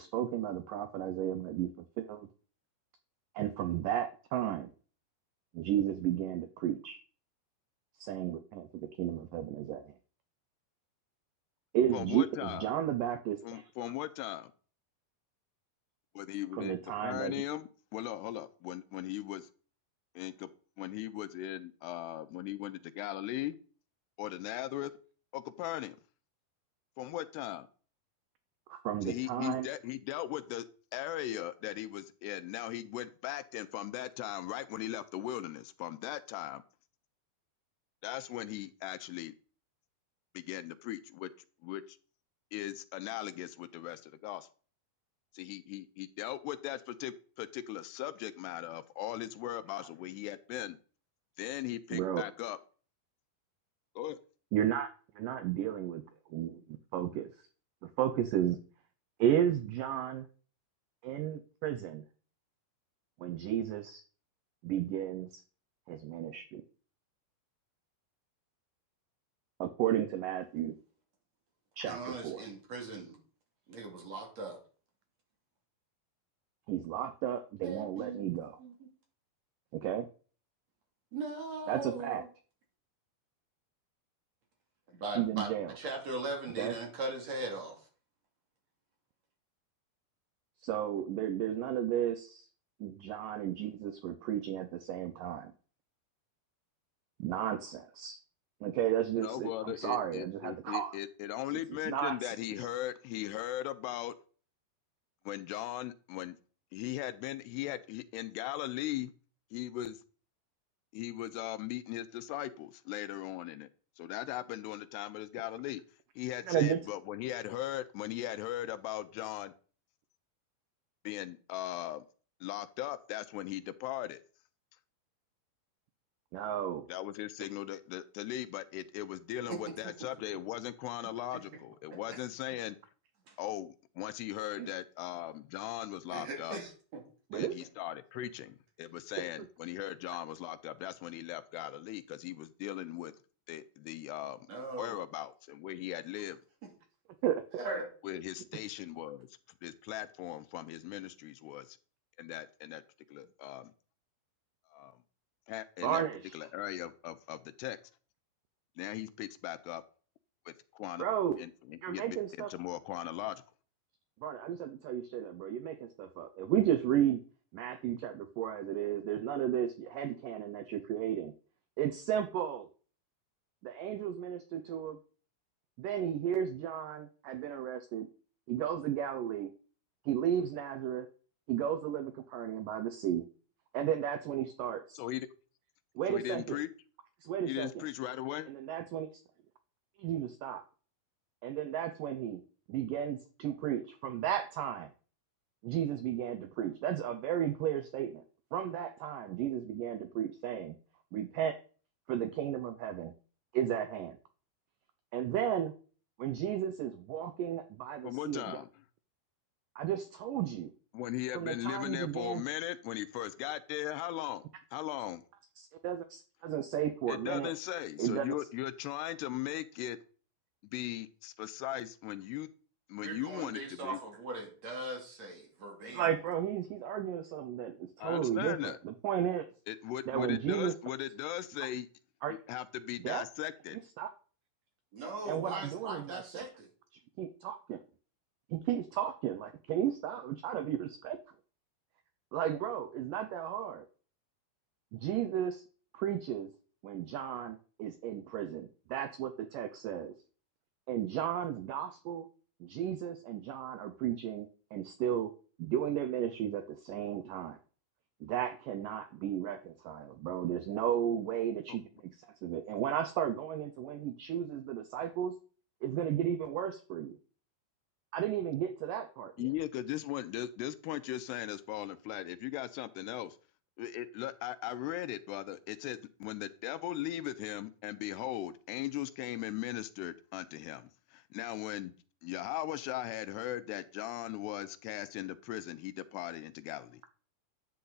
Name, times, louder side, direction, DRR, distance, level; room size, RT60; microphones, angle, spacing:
voice 1, 0.0-1.7 2.0-2.3 3.4-4.7 5.5-7.0 8.0-9.9 11.7-13.7 16.5-17.4 28.7-29.7 51.9-52.2 54.5-56.0 56.3-56.6 56.9-57.3 57.8-58.6 59.2-60.3 61.0-62.0 63.2-64.0 64.6-65.4 65.9-66.6 69.6-70.8 71.8-72.4 76.7-78.6 79.7-80.1 81.7-82.2 85.2-85.7 86.6-86.8 90.6-92.5 92.8-95.5 97.2-98.2 98.6-101.0 101.7-102.7 116.5-116.8 126.3-126.9 137.3-137.6 147.2-147.4 155.8-156.4 161.0-161.4 161.8-162.5 164.2-167.2 167.5-171.3 171.8-172.7 173.6-175.0 175.8-178.1 178.5-179.5 180.1-181.1 181.5-183.3 183.7-185.0 186.0-186.6 187.2-187.8 188.5-189.2 190.0-190.6 191.4-192.4 192.7-194.9 195.6-198.2 198.5-200.8 201.1-201.6 202.1-203.1 203.5-204.2 205.1-205.7 206.2-208.6 209.8-210.7 211.3-212.4 215.6-217.5 218.0-218.3 225.9-229.5 230.1-230.7 232.2-232.3 233.0-233.3 234.0-234.1 235.3-236.5 237.2-237.8 238.5-241.2 242.3-243.9 244.9-245.6 245.9-246.5 246.8-250.1 250.9-252.3 252.6-255.3 255.6-257.6 258.2-262.1 262.4-265.3 265.8-267.2 268.1-269.5, right 10 dB, 85° right, 10 dB, 1.9 m, -34 dB
voice 2, 11.9-12.7 13.4-14.5 16.2-16.8 17.0-19.5 20.2-20.5 20.8-23.6 24.2-24.9 25.3-26.0 27.0-27.7 29.0-30.6 30.9-36.6 38.0-39.3 40.3-41.3 41.6-42.0 42.5-44.5 45.3-50.8 51.4-52.6 54.0-54.2 99.2-104.1 105.3-106.4 106.7-109.1 109.5-110.0 110.9-113.7 114.0-115.8 116.2-119.5 121.1-122.1 122.4-124.2 126.9-132.8 133.4-136.6 137.3-143.1 143.5-144.4 144.8-146.4 148.0-149.3 149.6-151.8 152.2-152.8 153.1-153.7 154.7-155.0 155.5-156.0 156.3-157.8 158.8-159.8 160.5-161.1 161.4-162.0 162.5-163.4 185.0-185.3 186.1-186.7 187.5-188.5 208.0-208.7 210.9-214.5 214.7-215.2 217.1-220.0 220.7-222.5 222.9-224.0 228.0-228.8 229.7-231.9 232.3-233.8 261.7-261.8 269.4-273.4 273.8-281.9 282.2-287.1, left 14 dB, 85° left, 14 dB, 2.8 m, -38 dB
voice 3, 71.8-73.2 73.7-74.6 77.6-78.9 81.1-82.3 84.9-85.5 85.8-87.8 129.5-129.6 131.9-132.2 133.3-133.4 134.6-134.7 136.1-137.0 144.5-145.0 147.5-147.9 223.0-226.1 234.9-236.7, right 3 dB, 45° right, 1 dB, 3.5 m, -40 dB
11.5 x 8.6 x 4.0 m, 0.40 s
omnidirectional pair, 4.7 m